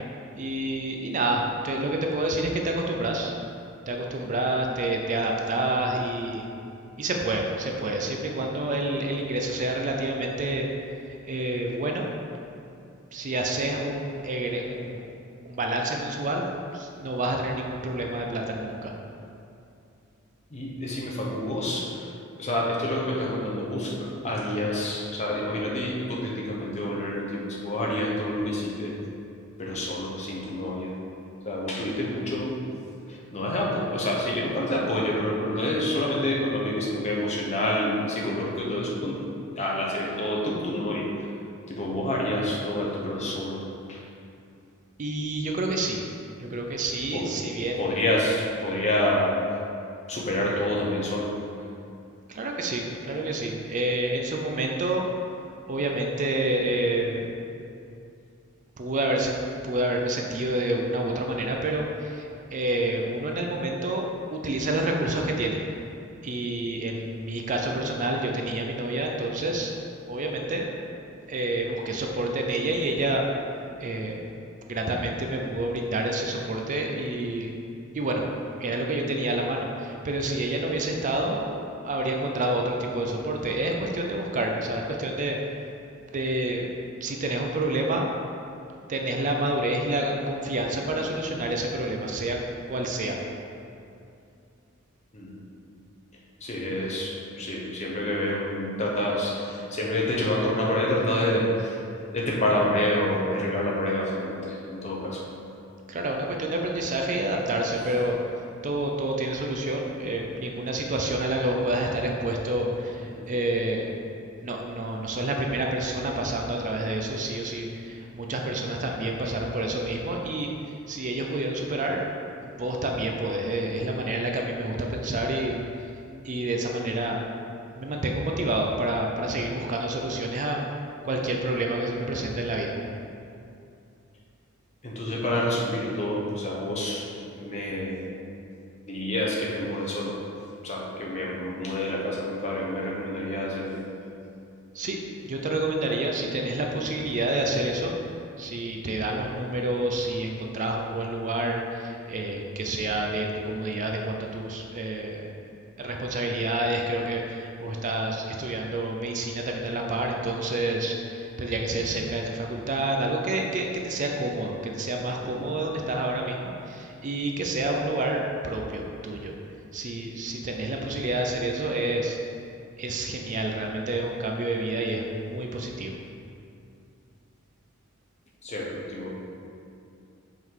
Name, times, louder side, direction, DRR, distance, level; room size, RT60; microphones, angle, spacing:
voice 1, 0.3-3.3 3.9-6.5 7.0-10.7 11.0-12.1 13.1-15.0 15.5-16.4 16.7-18.9 45.0-46.0 46.4-48.0 52.3-55.1 55.7-57.3 58.8-59.4 59.6-65.6 66.2-69.7 70.1-70.7 71.3-73.3 73.8-74.2 74.7-77.5 77.9-78.2 78.6-85.4 86.0-86.7 87.0-88.1 88.9-92.4 92.7-93.2 105.9-108.2 108.6-113.9 114.4-120.5 120.9-122.1 122.4-125.6 126.2-127.2 127.8-130.6 131.0-132.8 144.7-145.0 145.2-147.9 148.4-155.3 155.8-169.3 169.7-172.2 172.8-176.0, right 1 dB, 40° right, 2 dB, 0.5 m, -28 dB
voice 2, 20.5-22.1 22.4-29.0 29.6-30.9 31.4-32.6 33.1-41.3 41.7-43.6 43.9-44.1 47.1-47.3 47.8-49.4 50.1-51.3 95.1-95.4 96.4-101.8 102.1-105.2 113.1-113.2 134.8-137.1 137.3-138.0 138.8-140.2 140.6-143.8 165.2-165.5 178.4-179.2, left 1 dB, 35° left, -3 dB, 0.9 m, -28 dB
5.4 x 3.8 x 4.6 m, 2.5 s
head